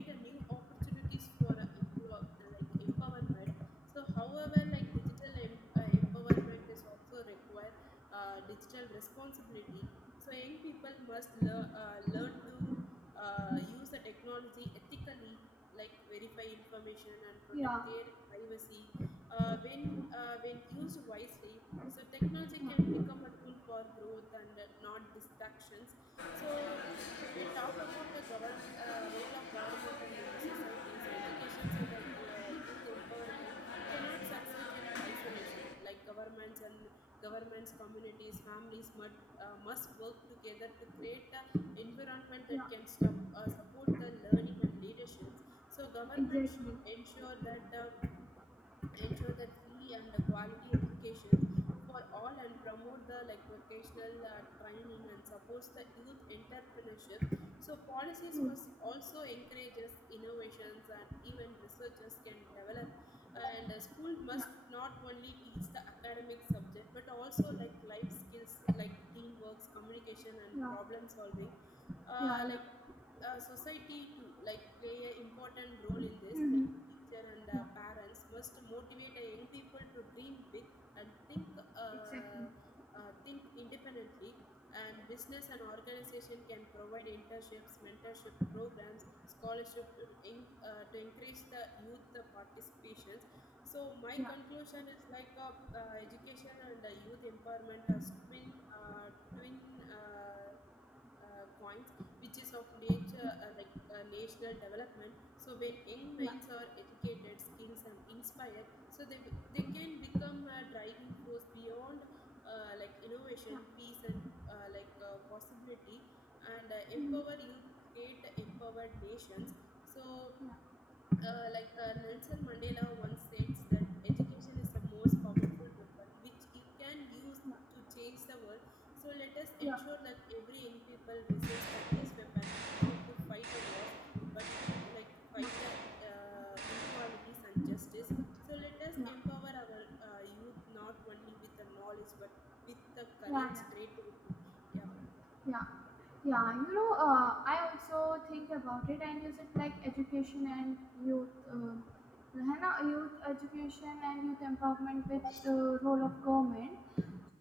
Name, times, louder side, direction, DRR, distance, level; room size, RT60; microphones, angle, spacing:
voice 1, 0.0-3.5 3.9-6.6 6.8-7.7 8.1-9.9 10.3-12.8 13.1-15.4 15.7-18.9 19.3-21.6 21.9-25.9 26.4-26.8 27.3-33.5 33.9-36.9 37.2-40.1 40.4-40.7 41.0-41.5 41.8-45.3 45.8-47.9 48.9-51.4 51.9-57.2 57.7-62.9 63.3-68.1 68.3-71.5 72.1-72.6 73.2-76.6 77.1-80.6 81.0-82.5 82.9-84.3 84.7-89.0 89.4-93.2 93.7-100.5 101.2-101.9 102.2-105.1 105.5-108.7 109.0-112.1 112.4-116.0 116.4-117.6 117.9-119.5 120.0-120.3 121.2-127.4 127.7-128.6 129.0-133.0 133.3-133.9 134.3-135.1 135.3-138.1 138.5-142.3 142.7-144.4 144.7-144.9 155.1-155.5 157.0-157.1, left 2 dB, 20° left, 7 dB, 0.8 m, -49 dB
voice 2, 17.5-17.8 19.0-19.1 19.5-19.6 19.8-20.0 20.8-20.9 21.7-21.9 22.2-22.3 22.6-23.1 31.6-31.9 41.5-41.6 42.5-42.7 43.0-43.1 43.9-44.0 44.3-44.4 46.2-46.8 51.3-51.5 58.3-58.6 64.3-64.4 65.6-65.7 70.5-70.8 72.2-72.6 75.9-76.1 76.3-76.7 77.5-77.6 82.1-82.5 94.2-94.3 97.9-98.0 102.9-103.0 106.2-106.3 109.7-109.8 113.5-113.6 117.0-117.2 120.4-120.5 125.0-125.5 129.6-129.8 131.3-131.4 131.9-132.1 132.8-132.9 133.2-133.3 134.2-134.3 135.4-135.5 137.6-137.8 138.1-138.2 139.0-139.1 143.3-143.6 145.5-145.7 146.2-151.8 152.3-155.2 155.5-156.7, equal, 5° right, 5 dB, 0.3 m, -35 dB
sound 1, 26.2-35.7, left 4 dB, 80° left, 1.3 m, -45 dB
sound 2, 131.4-132.0 132.4-133.1 133.4-134.1 134.4-134.9 135.4-136.0 136.6-137.2, right 2 dB, 60° right, 2.5 m, -44 dB
16.0 x 8.8 x 6.1 m, 1.3 s
head